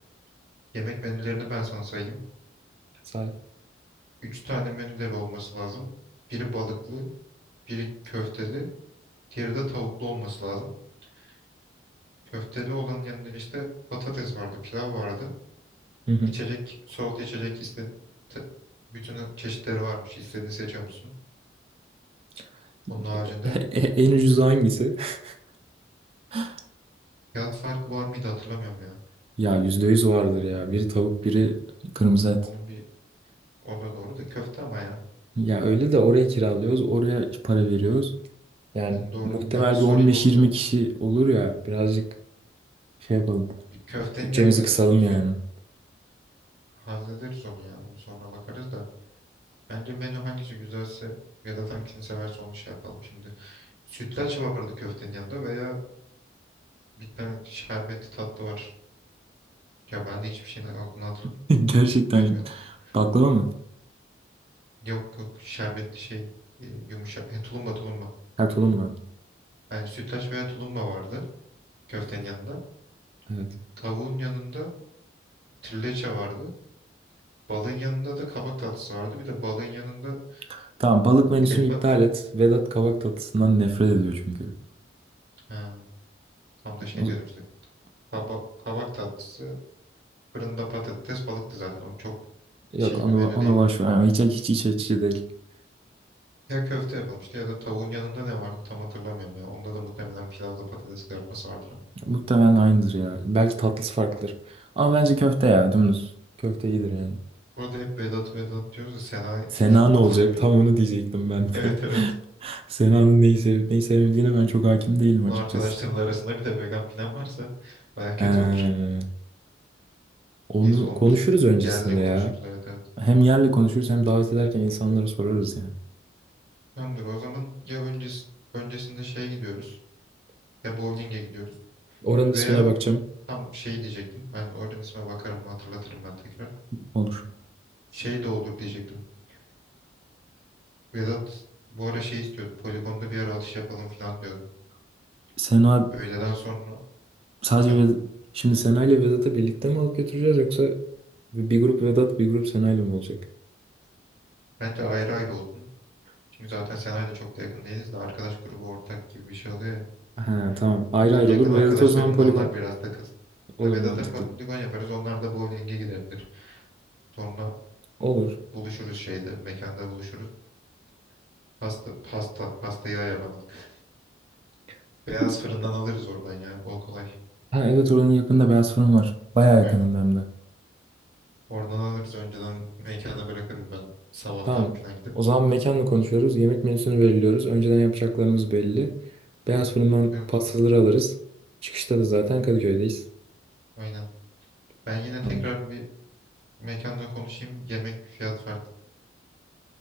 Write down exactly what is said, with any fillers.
Yemek menülerini ben sana sayayım. Say. Üç tane menüleri olması lazım. Biri balıklı, biri köfteli, diğeri de tavuklu olması lazım. Köfteli olanın yanında işte patates vardı, pilav vardı. Hı hı. İçecek, soğuk içecek iste te- bütün çeşitleri varmış. İstediğini seçiyor musun? Onun haricinde E- En ucuz hangisi? fiyat farkı var mıydı hatırlamıyorum ya. Ya yüzde yüz vardır ya. Biri tavuk, biri kırmızı et. Onun bir orada doğru da köfte ama ya. Ya öyle de orayı kiralıyoruz. Oraya para veriyoruz. Yani Doğru. muhtemel bir Yanlış söyleyeyim on beş yirmi oldu. kişi olur ya. Birazcık şey yapalım. Bir köftenin Bütçemizi yanında kısalım yani. hallederiz onu ya. Onu sonra bakarız da. Bence menü hangisi güzelse ya da hangisini severse onu şey yapalım şimdi. Sütlaç vardı köftenin yanında veya bir tane şerbetli tatlı var. Ya ben de hiçbir şeyin adını Gerçekten hatırlamıyorum. baklava mı? Yok yok şerbetli şey e, yumuşak. E, tulumba tulumba. Her tulum mu? Yani sütlaç veya tulumba vardı köftenin yanında. Evet. Tavuğun yanında trileçe vardı. Balın yanında da kabak tatlısı vardı. Bir de balın yanında Tamam, balık menüsünü elma... iptal et. Vedat kabak tatlısından nefret ediyor çünkü. Ha, tam da şey O- diyordum işte. Kabak, kabak tatlısı, fırında patates, balıktı zaten. O çok Yok, şey bir onu, menü onu değil. boş ver. Yani hiç, hiç iç açıcı değil. Ya köfte yapılmıştı ya da tavuğun yanında ne vardı tam hatırlamıyorum ya. Onda da muhtemelen pilavda patates kızartması vardır. Muhtemelen aynıdır ya. Belki tatlısı farklıdır. Ama bence köfte ya, dümdüz. Köfte iyidir yani. Burada hep Vedat Vedat diyoruz da Sena Sena ne nasıl olacak? Tam bir... onu diyecektim ben de. Evet evet. Sena'nın neyi sevip neyi sevmediğine ben çok hakim değilim Bu açıkçası. arkadaşlarımın arasında bir de vegan falan varsa baya kötü olur. Ee, Neyse Onu onu konuşuruz öncesinde geldiğinde ya. konuşuruz evet evet. Hem yerle konuşuruz hem davet ederken insanlara sorarız yani. Tamamdır o zaman ya öncesi, öncesinde şeye gidiyoruz ya bowling'e gidiyoruz Oranın ismine veya bakacağım. tam şey diyecektim ben oradan isme bakarım hatırlatırım ben tekrar. Olur. Şey de olur diyecektim. Vedat bu ara şey istiyordu poligonda bir ara atış yapalım falan diyordu. Sena Öğleden sonra sadece ha, Ved- şimdi Sena ile Vedat'ı birlikte mi alıp götüreceğiz, yoksa bir grup Vedat bir grup Sena ile mi olacak? bence ayrı ayrı olsun. Çünkü zaten Sena'yla çok da yakın değiliz de arkadaş grubu ortak gibi bir şey oluyor ya. Ha, tamam, ayrı ayrı olur. Yakın Vedat o zaman arkadaşlarımla onlar poligon. biraz da kız. Olur, Vedat'a mantıklı. poligon yaparız. Onlar da bowling'e gidebilir. Sonra Olur. buluşuruz şeyde, mekanda buluşuruz. Pasta, pasta, pastayı ayarlamak. Beyaz fırından alırız oradan yani. O kolay. Ha evet, oranın yakında beyaz fırın var. Bayağı yakınında hem de. Oradan alırız. Önceden mekana bırakırım ben. Sabahtan Tamam. falan O gidip. zaman mekanla konuşuyoruz. Yemek menüsünü belirliyoruz. Önceden yapacaklarımız belli. Beyaz fırından Evet, pastaları alırız. Çıkışta da zaten Kadıköy'deyiz. aynen. Ben yine Tamam. tekrar bir mekanda konuşayım. Yemek fiyat farkı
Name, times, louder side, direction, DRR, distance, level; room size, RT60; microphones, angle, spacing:
voice 1, 0.7-2.2 4.3-5.9 6.3-7.1 7.7-8.7 9.3-10.7 11.1-11.3 12.3-13.7 14.0-15.3 16.3-17.9 18.3-18.4 18.9-21.1 22.9-23.6 27.3-29.0 32.4-32.8 33.6-35.0 38.9-40.4 43.9-44.7 46.8-48.8 49.7-51.1 51.4-55.8 57.0-58.7 59.9-61.3 62.1-62.4 62.8-63.0 64.8-66.3 66.6-68.1 69.7-71.2 71.9-72.6 73.8-74.7 75.6-76.5 77.5-80.5 81.5-81.8 85.5-85.8 86.6-87.3 88.1-88.4 88.6-89.5 90.3-92.1 92.8-93.6 96.5-101.8 107.6-110.2 111.5-112.0 115.3-118.7 120.6-121.2 121.6-122.8 126.7-128.2 128.5-129.8 130.6-131.5 131.9-132.0 132.3-132.7 133.3-136.5 137.9-139.0 139.3-139.4 140.9-141.4 141.7-144.4 145.9-146.8 147.6-147.9 154.6-155.7 156.4-159.8 161.1-163.1 163.6-166.6 167.1-167.5 168.5-170.3 171.6-173.8 175.1-177.1 179.6-179.9 181.5-185.0 190.1-190.5 193.8-194.0 194.9-195.8 196.6-198.7, equal, 60° right, -2 dB, 1.5 m, -33 dB
voice 2, 23.4-25.3 26.3-26.6 29.4-32.5 35.4-38.1 38.7-42.1 43.1-43.5 44.3-45.4 61.5-62.6 62.9-63.6 68.4-69.1 73.3-73.6 80.8-84.5 86.9-87.2 92.7-95.3 102.0-104.3 104.8-106.1 106.4-107.2 109.6-111.6 111.9-112.1 112.4-115.4 118.2-119.0 120.5-122.3 123.0-125.7 132.0-133.0 136.9-137.3 145.4-145.9 147.4-148.0 148.3-150.8 151.3-153.2 160.2-162.5 163.6-164.1 168.0-168.4 175.2-175.3 177.5-180.2 184.5-184.7 185.2-188.9 189.5-191.1 191.6-193.0 195.2-195.4, right 2 dB, 30° right, 6 dB, 0.3 m, -21 dB
5.8 x 3.0 x 2.3 m, 0.70 s
head